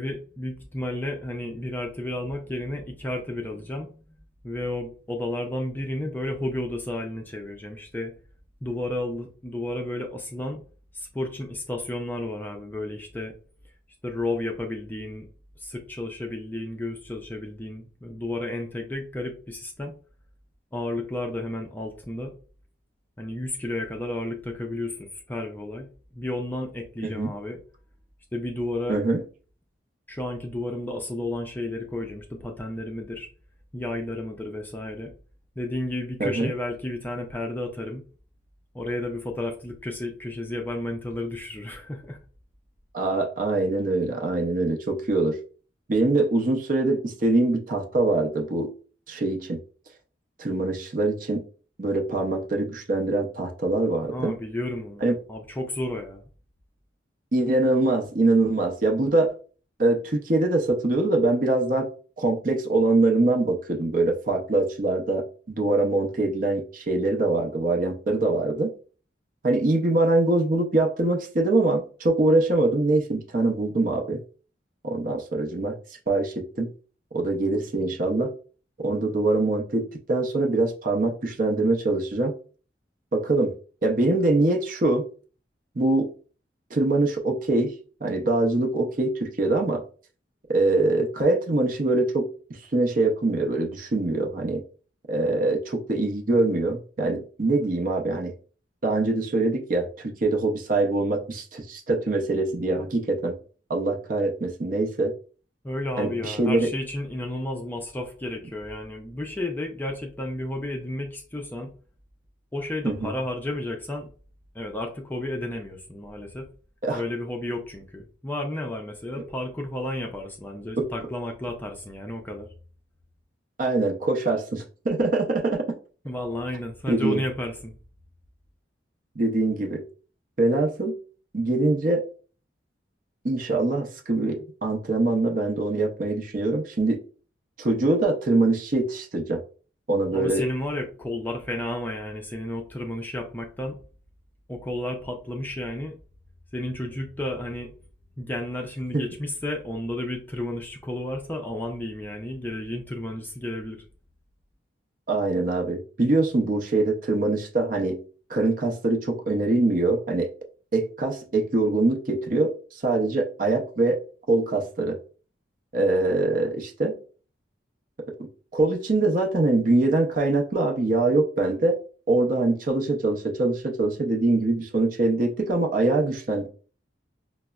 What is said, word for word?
Ve büyük ihtimalle hani bir artı bir almak yerine iki artı bir alacağım. Ve o odalardan birini böyle hobi odası haline çevireceğim. İşte duvara, duvara böyle asılan spor için istasyonlar var abi. Böyle işte işte row yapabildiğin, sırt çalışabildiğin, göğüs çalışabildiğin, duvara entegre garip bir sistem. Ağırlıklar da hemen altında. Hani yüz kiloya kadar ağırlık takabiliyorsun. Süper bir olay. Bir ondan ekleyeceğim Hı-hı. abi. İşte bir duvara Hı-hı. şu anki duvarımda asılı olan şeyleri koyacağım. İşte patenleri midir, yayları mıdır vesaire. Dediğin gibi bir köşeye Hı-hı. belki bir tane perde atarım. Oraya da bir fotoğrafçılık köşe, köşesi yapar, manitaları düşürür. A- aynen öyle, aynen öyle. Çok iyi olur. Benim de uzun süredir istediğim bir tahta vardı bu şey için. Tırmanışçılar için böyle parmakları güçlendiren tahtalar vardı. Aa, biliyorum onu. Hani Abi çok zor o ya. inanılmaz, inanılmaz. Ya burada e, Türkiye'de de satılıyordu da ben biraz daha kompleks olanlarından bakıyordum. Böyle farklı açılarda duvara monte edilen şeyleri de vardı, varyantları da vardı. Hani iyi bir marangoz bulup yaptırmak istedim ama çok uğraşamadım. Neyse bir tane buldum abi. Ondan sonracığıma sipariş ettim. O da gelirse inşallah. Onu da duvara monte ettikten sonra biraz parmak güçlendirme çalışacağım. Bakalım. Ya benim de niyet şu. Bu tırmanış okey. Hani dağcılık okey Türkiye'de ama e, kaya tırmanışı böyle çok üstüne şey yapılmıyor. Böyle düşünmüyor. Hani e, çok da ilgi görmüyor. Yani ne diyeyim abi hani daha önce de söyledik ya Türkiye'de hobi sahibi olmak bir statü, statü meselesi diye hakikaten. Allah kahretmesin neyse. Öyle abi Hani bir ya. Her şeyleri şey için inanılmaz masraf gerekiyor. Yani bu şeyde gerçekten bir hobi edinmek istiyorsan, o Hı şeyde hı. para harcamayacaksan, evet artık hobi edinemiyorsun maalesef. Ah, Böyle bir hobi yok çünkü. Var ne var mesela? Parkur falan yaparsın anca. Takla makla atarsın yani o kadar. Aynen koşarsın. Vallahi aynen. Sadece onu Dediğin, yaparsın. dediğin gibi. Velhasıl gelince İnşallah sıkı bir antrenmanla ben de onu yapmayı düşünüyorum. Şimdi çocuğu da tırmanışçı yetiştireceğim. Ona Abi böyle senin var ya kollar fena ama yani senin o tırmanış yapmaktan o kollar patlamış yani. Senin çocuk da hani genler şimdi geçmişse onda da bir tırmanışçı kolu varsa aman diyeyim yani geleceğin tırmanıcısı gelebilir. aynen abi. Biliyorsun bu şeyde tırmanışta hani karın kasları çok önerilmiyor. Hani ek kas ek yorgunluk getiriyor. Sadece ayak ve kol kasları ee, işte. Kol için de zaten hani bünyeden kaynaklı abi yağ yok bende. Orada hani çalışa çalışa çalışa çalışa dediğin gibi bir sonuç elde ettik ama ayağı güçlendirmek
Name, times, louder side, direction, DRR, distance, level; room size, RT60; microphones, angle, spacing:
voice 1, 0.0-3.9 4.4-8.1 8.6-10.6 10.9-13.4 14.0-15.3 15.6-19.9 20.7-22.3 23.2-27.6 28.3-29.0 30.1-33.3 33.7-35.1 35.6-38.0 38.7-42.2 54.1-55.0 55.3-56.3 105.6-111.7 112.5-114.1 114.5-116.5 116.9-122.5 126.0-127.7 140.1-143.8 144.5-146.0 146.5-147.7 148.2-153.8, left 1 dB, 10° left, 2 dB, 0.4 m, -32 dB
voice 2, 27.0-27.3 28.9-29.2 36.2-36.5 42.9-45.4 45.9-48.7 49.1-49.6 50.4-51.4 51.8-54.3 55.0-55.1 57.3-59.4 59.8-61.9 62.2-68.7 69.4-74.2 74.8-75.7 76.1-76.7 77.1-78.3 78.8-82.3 83.1-83.5 83.8-85.0 85.8-86.1 86.7-87.7 88.0-89.8 90.5-94.6 95.1-98.3 98.8-103.4 103.7-105.1 106.0-106.7 112.8-113.2 116.8-117.0 120.8-120.9 123.6-125.7 126.9-127.3 129.2-129.8 130.4-130.9 131.3-132.0 133.2-137.0 137.6-139.4 139.9-140.4 148.9-149.0 155.1-158.0 158.3-160.3 160.7-164.0 164.3-165.0 165.7-166.9 168.1-168.2 168.5-171.8 172.1-176.5, right 2 dB, 45° right, 2 dB, 0.6 m, -23 dB
5.1 x 2.0 x 2.2 m, 0.39 s
head